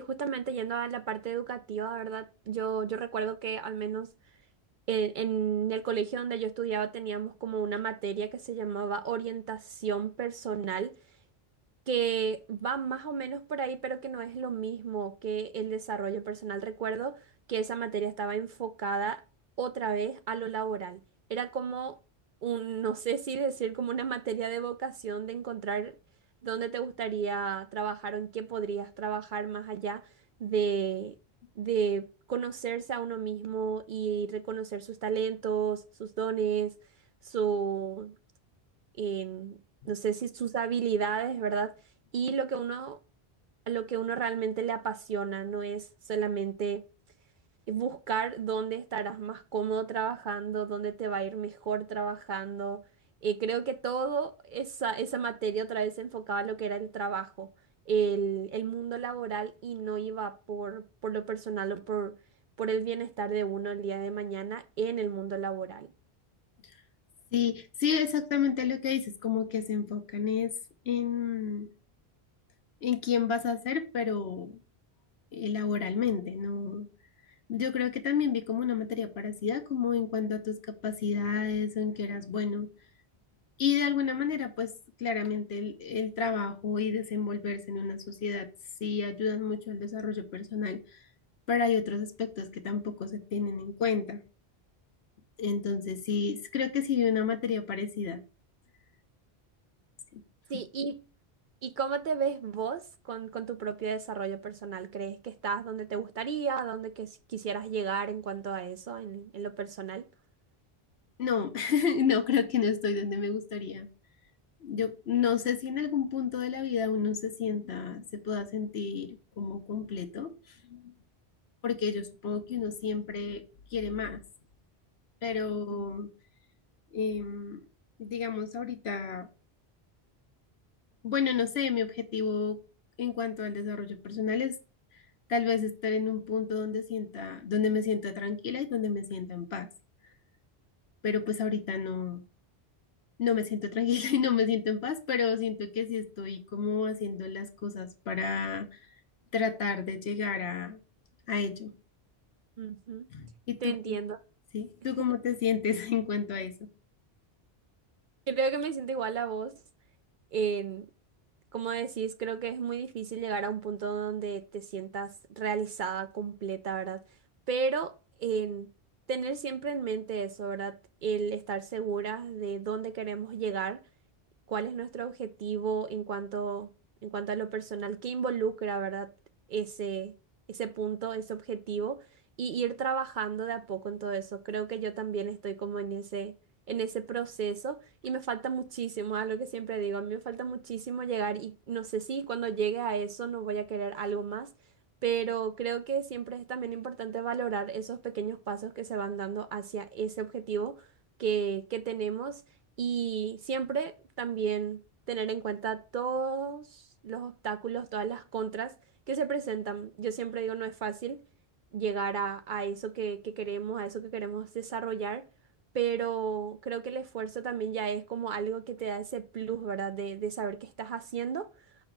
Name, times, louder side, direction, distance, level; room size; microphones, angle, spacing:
voice 1, 0.0-4.1 4.9-10.9 11.9-19.2 19.6-21.0 21.3-22.0 22.4-26.0 26.4-30.1 30.4-31.1 31.6-36.7 37.2-38.1 39.0-39.6 39.8-41.7 42.1-43.0 43.7-46.8 47.7-52.8 53.2-57.5 57.9-62.1 62.6-65.9 100.5-101.0 101.6-110.1 125.7-125.9 152.6-153.1 153.6-154.2 155.0-155.1 158.3-159.5 160.3-160.9 161.5-167.0 167.5-167.9 168.2-168.7 169.1-173.8 174.5-176.7 177.0-179.1 179.5-180.1 180.5-182.0 182.4-186.3 186.7-194.5 195.0-200.9 201.2-202.4 202.8-204.8 205.1-208.7 209.1-211.2 211.7-215.3 215.7-221.5, right 7 dB, 60° right, 0.6 m, -32 dB
voice 2, 67.3-70.5 70.9-71.7 72.8-74.6 75.3-76.9 77.5-82.7 83.6-84.7 85.0-88.5 88.8-90.8 91.5-94.2 95.4-98.2 100.1-100.2 111.2-113.9 114.6-120.3 120.7-120.8 121.6-123.4 123.7-124.2 125.2-126.1 126.9-127.6 128.0-129.3 131.0-132.6 133.0-134.5 135.3-139.7 141.0-142.2 143.2-148.8 149.3-150.8 151.3-151.7 153.1-154.0 154.5-156.5, left 6 dB, 80° left, 1.1 m, -30 dB
5.8 x 4.1 x 5.3 m
omnidirectional pair, 1.1 m